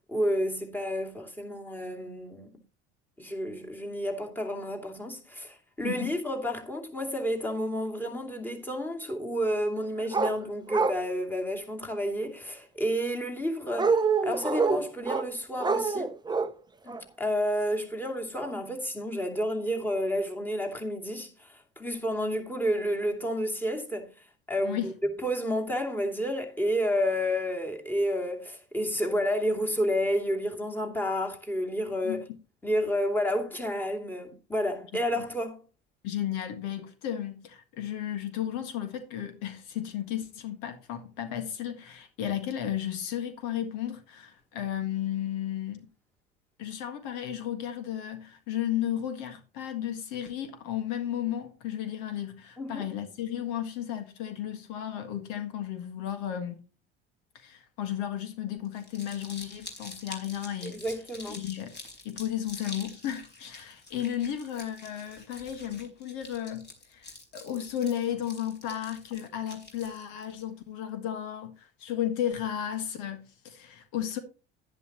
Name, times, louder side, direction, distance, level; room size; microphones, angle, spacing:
voice 1, 0.1-2.6 3.2-16.1 16.8-24.1 24.5-32.2 32.6-35.6 52.6-52.9 60.6-61.4, equal, 5° left, 2.7 m, -30 dB
sound 1, 10.1-10.3 10.7-11.0 13.7-15.3 15.6-16.5 16.9-17.0, right 4 dB, 15° right, 0.8 m, -26 dB
voice 2, 36.0-45.9 46.6-56.6 57.4-60.8 61.3-61.8 62.0-74.2, left 10 dB, 65° left, 1.7 m, -34 dB
Crumpling crinkling, 58.6-70.4, left 2 dB, 30° left, 4.9 m, -47 dB
11.0 x 10.5 x 3.0 m
hypercardioid pair, 75°, 33 cm